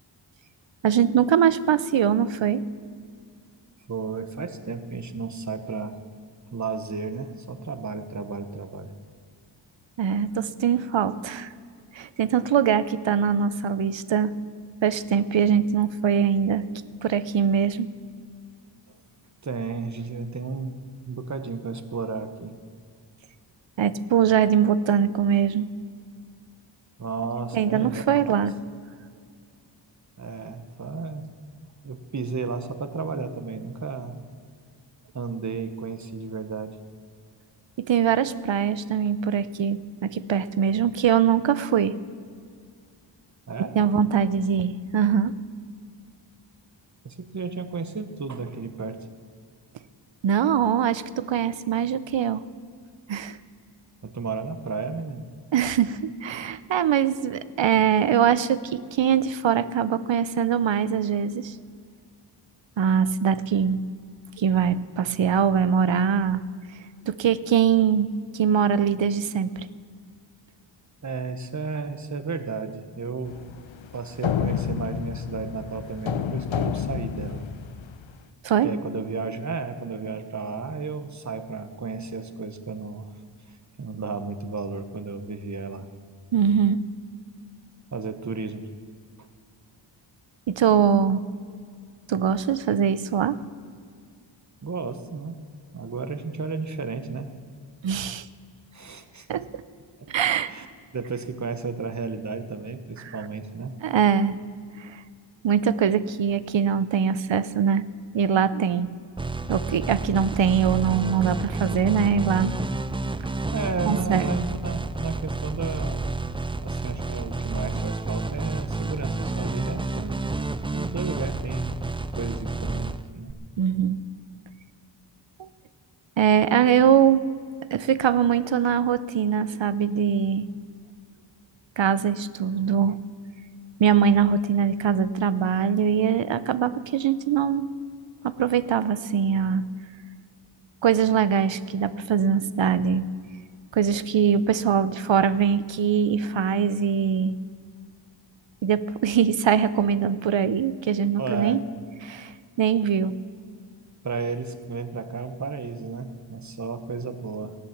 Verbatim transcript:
A gente nunca mais passeou, não foi? Foi, faz tempo que a gente não sai pra lazer, né? Só trabalho, trabalho, trabalho. É, tô sentindo falta. Tem tanto lugar que tá na nossa lista. Faz tempo e a gente não foi ainda aqui- por aqui mesmo. Tem, a gente tem um bocadinho pra explorar aqui. É tipo o Jardim Botânico mesmo. Nossa, Ainda não tem foi lá. demais. É, fa- eu pisei lá só pra trabalhar também, nunca andei e conheci de verdade. E tem várias praias também por aqui, aqui perto mesmo, que eu nunca fui. E É? tenho vontade de ir. Aham. Pensei que já tinha conhecido tudo daqui de perto. Não, acho que tu conhece mais do que eu. Mas tu mora na praia, né? É, mas é, eu acho que quem é de fora acaba conhecendo mais às vezes a cidade que, que vai passear ou vai morar do que quem, quem mora ali desde sempre. É, isso é, isso é verdade. Eu passei a conhecer mais minha cidade natal também depois que eu saí dela. Foi? Porque aí quando eu viajo, é, quando eu viajo pra lá, eu saio pra conhecer as coisas que eu não, que eu não dava muito valor quando eu vivia lá. Uhum. Fazer turismo. E tu, tu gosta de fazer isso lá? Gosto, né? Agora a gente olha diferente, né? Depois que conhece outra realidade também, principalmente, né? É, muita coisa que aqui não tem acesso, né? E lá tem. Ou que aqui não tem ou não, não dá pra fazer, né? E lá É, na, consegue. na, na questão da. Assim, acho que o que mais faz falta é a segurança da família. Em todo lugar tem coisas em comum. É, aí eu, eu ficava muito na rotina, sabe? De casa, estudo. Minha mãe na rotina de casa, trabalho. E eh, acabava que a gente não aproveitava, assim, a coisas legais que dá pra fazer na cidade. Coisas que o pessoal de fora vem aqui e faz e, e, depois, e sai recomendando por aí, que a gente nunca nem, É, nem viu. pra eles que vêm pra cá é um paraíso, né? É só coisa boa.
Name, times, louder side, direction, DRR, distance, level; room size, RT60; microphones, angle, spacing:
voice 1, 0.8-2.6 10.0-11.5 11.9-14.4 14.8-16.7 17.0-17.9 23.8-25.7 27.5-28.5 37.8-41.9 43.7-45.3 50.2-52.4 53.1-53.4 55.5-61.5 62.8-63.8 64.4-66.4 67.0-69.5 78.4-78.7 86.3-86.8 90.5-91.2 92.1-93.4 97.8-98.3 99.3-99.5 100.1-100.5 103.0-103.2 103.8-104.4 104.8-105.0 105.4-107.8 108.1-108.9 109.5-112.5 113.9-114.3 123.6-124.0 125.4-125.5 126.2-127.2 127.7-130.5 131.8-133.0 133.8-137.7 138.2-139.6 140.8-143.0 143.7-147.3 148.6-151.6 152.0-152.3 152.6-153.1, right 8 dB, 75° right, 16 dB, 0.7 m, -22 dB
voice 2, 3.9-6.0 6.5-8.9 19.4-20.8 21.1-22.6 27.0-28.2 30.2-31.3 31.8-34.2 35.1-36.8 43.5-43.8 47.0-49.0 54.0-55.2 71.0-73.4 73.9-77.5 78.6-83.1 83.8-85.9 87.9-88.7 94.6-95.4 95.7-97.3 98.7-99.3 100.5-100.7 100.9-103.8 113.5-116.1 116.6-120.2 120.7-121.7 122.2-123.4 151.2-151.6 154.0-157.5, right 4 dB, 40° right, 10 dB, 1.1 m, -33 dB
sound 1, 73.3-78.1, left 8 dB, 80° left, 0.8 m, -30 dB
sound 2, 109.2-123.3, right 3 dB, 15° right, 0.3 m, -30 dB
16.0 x 11.5 x 7.2 m, 2.1 s
wide cardioid pair, 110°, 46 cm